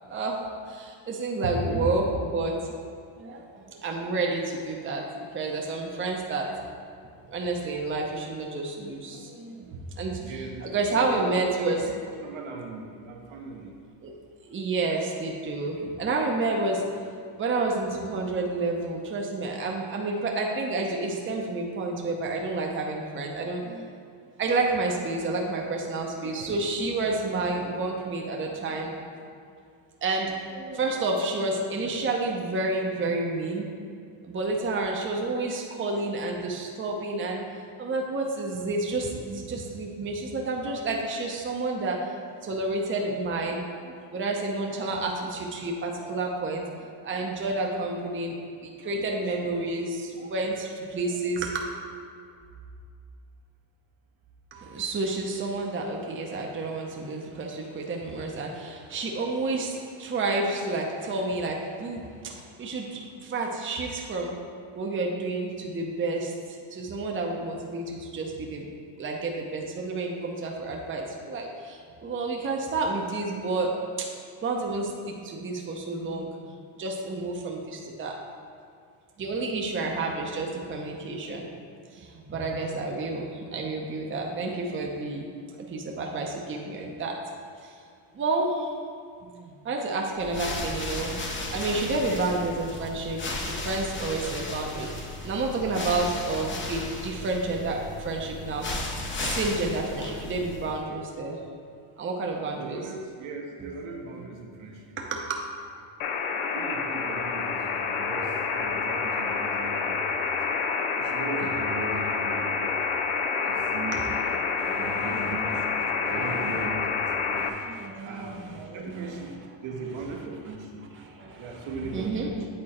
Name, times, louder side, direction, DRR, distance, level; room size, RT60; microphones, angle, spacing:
voice 1, 0.1-0.4 0.7-2.8 3.2-6.5 7.3-11.9 14.0-14.1 14.4-16.8 17.4-23.9 24.4-28.9 30.0-33.7 34.2-37.4 37.8-42.1 42.4-48.4 48.6-51.6 54.5-64.3 64.7-68.7 69.0-73.7 74.0-74.1 74.4-76.5 76.8-78.2 79.2-81.5 81.9-85.3 85.7-87.2 87.6-87.7 88.1-88.7 89.2-91.2 91.5-98.7 99.2-101.4 102.0-102.9 103.6-104.4 105.0-105.4 113.9-115.6 116.1-116.7 117.6-120.4 121.0-122.5, right 3 dB, 25° right, 0 dB, 0.8 m, -30 dB
voice 2, 1.4-1.8 7.6-7.7 9.7-9.8 10.1-11.3 12.0-13.8 15.8-15.9 91.9-92.2 102.5-105.0 106.5-110.3 111.0-112.9 113.5-114.0 114.6-115.6 116.0-117.5 118.0-120.8 121.4-122.4, right 3 dB, 70° right, 1 dB, 1.1 m, -38 dB
sound 1, 90.2-100.8, left 2 dB, 25° left, 0.8 m, -35 dB
sound 2, 106.0-117.5, left 5 dB, 70° left, 0.7 m, -28 dB
8.7 x 3.7 x 4.3 m, 2.2 s
cardioid pair, 110°, 50 cm